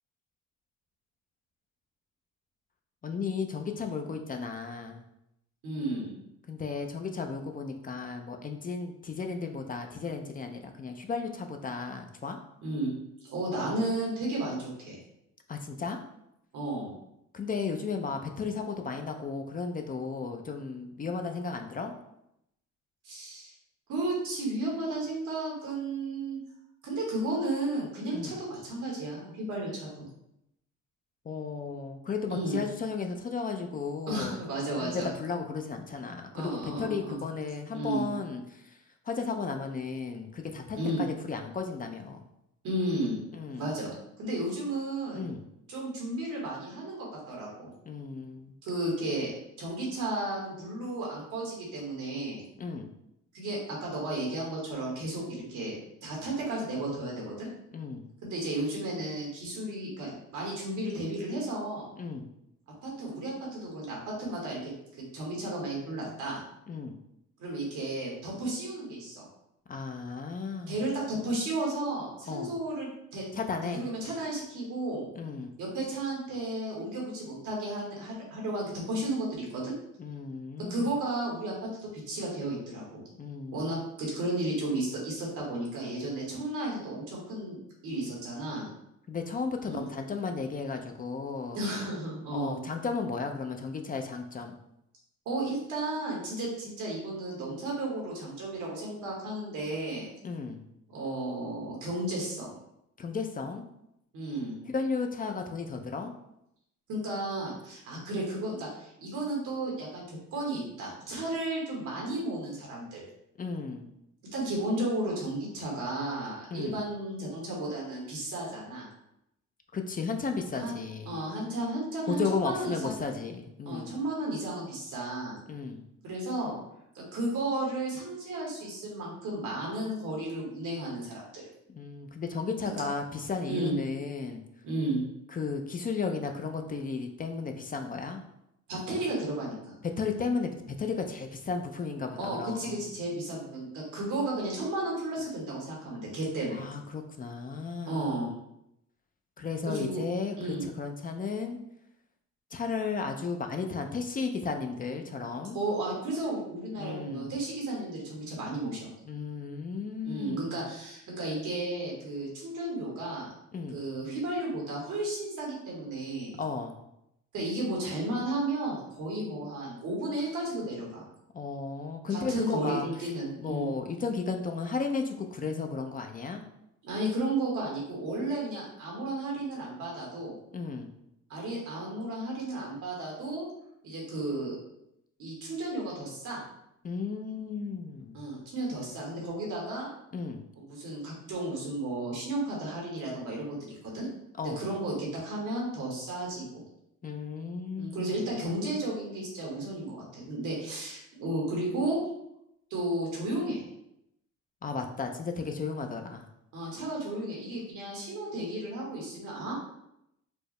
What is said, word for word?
언니 전기차 몰고 있잖아. 근데 전기차 몰고 보니까 뭐 엔진, 디젤 엔진보다, 디젤 엔진이 아니라 그냥 휘발유 차보다 좋아? 어, 나는 되게 만족해. 어, 근데 요즘에 막 배터리 사고도 많이 나고 그러는데도 좀 위험하다는 생각 안 들어? 그렇지, 위험하다는 생각은, 근데 그거는 그냥 응. 차도 마찬가지야. 휘발유 차도. 어, 그래도 막 지하 음, 주차장에서 터져가지고 맞아, 아무 데나 맞아. 불나고 그러진 않잖아. 어, 그리고 배터리 어, 어, 그거는 음, 한번 화재 사고 나면은 그게 다 탈 때까지 음, 불이 안 꺼진다며. 음, 응, 맞아. 근데 요즘은 응, 좀 준비를 많이 하는 것 같더라고. 응, 그게 전기차는 불로 안 꺼지기 때문에 응, 그게 아까 너가 얘기한 것처럼 계속 이렇게 다 탈 때까지 내버려둬야 되거든? 응, 근데 이제 요즘에는 기술이, 그러니까 많이 준비를 대비를 해서 응, 아파트, 우리 아파트도 그런데 아파트마다 이렇게 그 전기차가 만약에 불났다. 응. 그러면 이렇게 덮어 씌우는 게 있어. 아, 걔를 딱 덮어 씌워서 어, 산소를 대, 차단해? 불으면 차단시키고 응, 옆에 차한테 옮겨 붙지 못하게 한, 하, 하려고 이렇게 덮어 씌우는 것들이 있거든? 음, 그거가 우리 아파트도 비치가 되어 있더라고. 음, 워낙 그, 그런 일이 좀 있어, 있었다 보니까 예전에 청라에서도 엄청 큰 일이 있었잖아. 근데 처음부터 너무 응. 단점만 얘기해가지고, 어, 어. 장점은 뭐야? 그러면 전기차의 장점. 어, 일단, 진짜, 진짜 이거는 넘사벽으로 장점이라고 생각하는데, 응, 어, 경제성. 경제성? 음. 휘발유 차가 돈이 더 들어? 그러니까, 아, 그래, 그거, 그러니까, 이거는 또 약간 조건이 있다. 차를 좀 많이 모는 사람들. 응, 일단 기본적으로 전기차가 응, 일반 자동차보다는 비싸잖아. 그치, 한참 한, 어, 비싸지. 한참, 한참 한 보조금 천만 원 없으면 못 이상, 사지. 어, 응, 천만 원 이상은 비싸. 응, 그래서, 그러니까 그거를 상쇄할 수 있을 만큼 많은 거리를 운행하는 사람들. 음, 근데 특히, 전기차가 비싼 음, 이유는 음, 그 기술력이나 그런 것들이 때문에 비싼 거야? 배터리가 들어가니까. 배터리 때문에, 배터리가 제일 비싼 부품인가 보다, 어, 그치, 그럼. 그치, 제일 비싼 부분. 그러니까 그거가 그냥 천만 원 플러스 된다고 생각하면 돼, 걔 때문에. 아, 그렇구나. 어, 그래서 그래가지고, 이제 그, 차- 음, 그런 차는 차를 아주 많이 탄 택시 기사님들처럼, 어, 아, 그래서 우리나라 보면 음, 택시 기사님들이 전기차 많이 모셔. 음, 음, 그러니까, 그러니까 이게 그 충전료가 음, 그 휘발유보다 훨씬 싸기 때문에, 어, 그러니까 이게 뭐 잘만 하면 거의 뭐 한 오분의 일까지도 내려가. 어, 근데도 같은 거리를 막, 뛰는, 음. 뭐, 일정 기간 동안 할인해주고 그래서 그런 거 아니야? 아니, 그런 거가 아니고, 원래 그냥 아무런 할인을 안 받아도, 음, 아리, 아무런 할인을 안 받아도, 이제 그, 이 충전료가 더 싸. 음, 어, 충전료 더 싸. 근데 거기다가 음, 뭐 무슨 각종 무슨 뭐 신용카드 할인이라던가 이런 것들이 있거든? 근데 어, 그런 거 이렇게 딱 하면 더 싸지고. 음, 그래서 일단 음, 경제적인 게 진짜 우선인 것 같아. 근데, 어, 그리고 또 조용해. 아, 맞다. 진짜 되게 조용하더라. 어, 차가 조용해. 이게 그냥 신호 대기를 하고 있으면, 아?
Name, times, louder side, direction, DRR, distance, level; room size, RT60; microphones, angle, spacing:
voice 1, 3.0-5.0 6.5-12.4 15.5-16.0 17.3-21.9 28.1-28.4 31.3-34.4 34.7-38.8 39.1-42.2 43.3-43.7 45.2-45.4 47.9-48.5 52.6-52.9 57.7-58.1 62.0-62.3 66.7-67.0 69.7-70.8 72.3-72.5 73.3-73.8 75.1-75.5 80.0-80.9 83.2-83.7 89.1-91.6 92.3-94.6 100.2-100.6 103.0-103.7 104.7-106.1 113.4-113.9 116.5-116.8 119.7-121.2 122.1-123.9 125.5-125.8 131.7-134.4 135.3-138.2 139.8-142.8 146.5-148.2 149.4-150.3 150.6-151.6 152.5-155.6 156.8-157.3 159.0-160.6 163.5-163.8 166.4-166.8 171.3-172.9 173.4-176.4 180.5-180.9 186.8-188.2 190.1-190.4 194.4-194.6 197.0-198.1 204.6-206.2, left 5 dB, 30° left, 5 dB, 0.4 m, -34 dB
voice 2, 5.6-6.1 12.6-12.9 13.2-15.0 16.5-16.9 23.0-23.5 23.9-26.4 26.8-30.1 32.3-32.6 34.1-35.1 36.3-37.2 37.7-38.1 40.7-41.0 42.6-43.2 43.6-45.2 45.7-47.7 48.6-49.3 49.6-52.4 53.3-57.5 58.2-61.9 62.8-66.4 67.4-69.3 70.7-73.3 73.6-75.1 75.6-79.7 80.7-81.5 81.8-83.0 83.5-87.6 87.8-88.7 89.6-89.8 91.5-92.6 95.2-100.1 100.9-102.5 104.1-104.6 106.9-113.0 114.3-118.9 120.5-120.7 121.1-123.0 123.6-125.4 126.0-126.6 126.9-131.4 132.6-132.7 133.5-133.8 134.6-135.0 138.7-139.8 142.2-146.6 147.9-148.3 149.7-150.0 150.4-150.7 155.5-158.9 160.0-163.3 163.7-166.4 167.3-171.1 172.1-173.7 176.8-180.3 181.3-183.5 183.8-184.6 185.2-186.4 188.1-189.9 190.6-193.6 193.8-194.1 194.4-196.6 197.8-202.0 202.7-203.6 206.5-209.5, right 1 dB, 85° right, -3 dB, 1.4 m, -33 dB
4.5 x 2.0 x 3.1 m, 0.80 s
cardioid pair, 90°, 30 cm